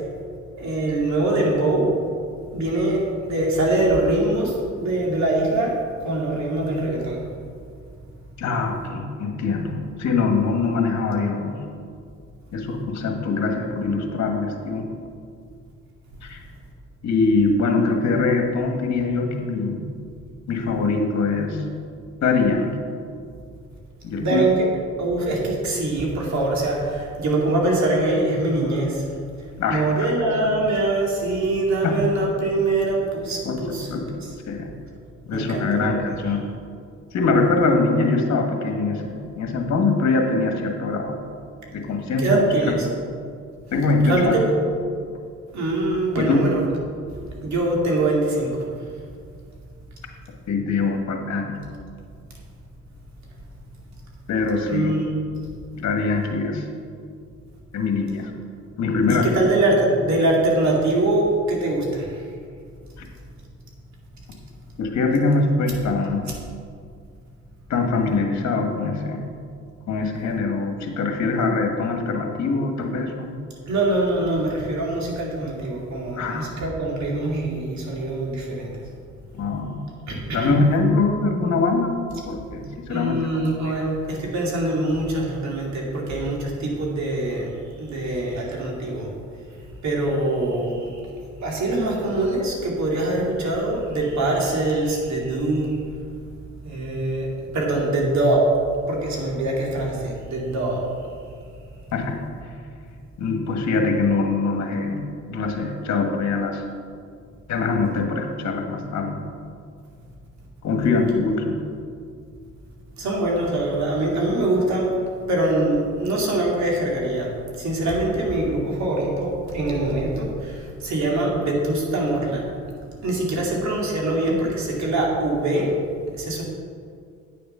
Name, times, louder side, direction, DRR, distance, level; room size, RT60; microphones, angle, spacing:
voice 1, 0.6-1.9 2.5-7.2 24.2-24.6 25.0-29.1 29.7-34.3 35.3-36.0 42.2-42.9 44.0-44.4 45.5-46.6 47.4-48.6 54.7-55.2 59.1-62.3 73.7-78.7 80.1-80.6 82.9-87.5 87.8-89.1 89.8-91.0 91.4-95.8 96.6-98.5 98.9-100.8 113.0-114.9 115.3-122.4 123.0-125.7 126.2-126.4, right 2 dB, 65° right, -2 dB, 2.5 m, -23 dB
voice 2, 8.4-11.5 12.5-14.8 16.2-16.4 17.0-19.9 20.5-21.6 22.2-22.7 24.0-24.4 29.6-30.1 30.4-30.5 31.8-32.0 33.4-34.1 34.5-34.7 35.3-36.4 37.1-41.3 41.7-42.7 43.7-44.3 46.2-46.4 50.5-51.6 54.3-54.9 55.7-56.6 57.7-58.3 58.8-59.3 63.0-63.1 64.8-66.2 67.7-69.2 69.9-73.3 76.1-76.5 79.3-79.8 80.3-81.9 82.2-83.7 101.9-102.2 103.2-106.6 107.5-109.2 110.6-111.6, left 3 dB, 65° left, 3 dB, 1.5 m, -23 dB
9.3 x 6.8 x 5.6 m, 2.2 s
cardioid pair, 90°, 30 cm